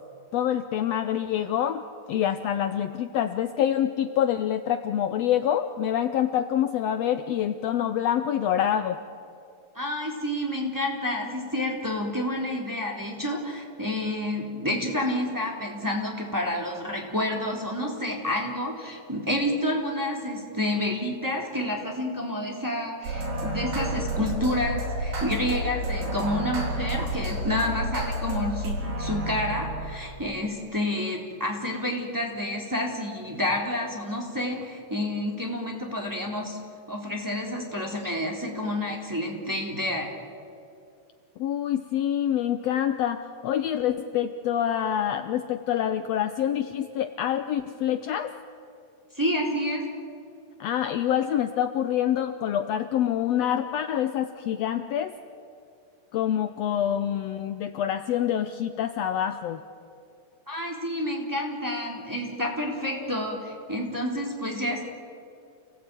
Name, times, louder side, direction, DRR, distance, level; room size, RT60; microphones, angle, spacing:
voice 1, 0.3-1.8 2.1-9.0 41.4-48.3 50.6-55.1 56.1-59.6, left 10 dB, 80° left, 9 dB, 1.4 m, -26 dB
voice 2, 9.7-36.6 36.9-40.1 49.1-49.9 60.5-64.8, left 1 dB, 5° right, -2 dB, 3.3 m, -29 dB
Synth ambiance, 23.0-30.0, right 1 dB, 75° right, 5.4 m, -30 dB
29.5 x 17.5 x 9.1 m, 2.5 s
omnidirectional pair, 3.9 m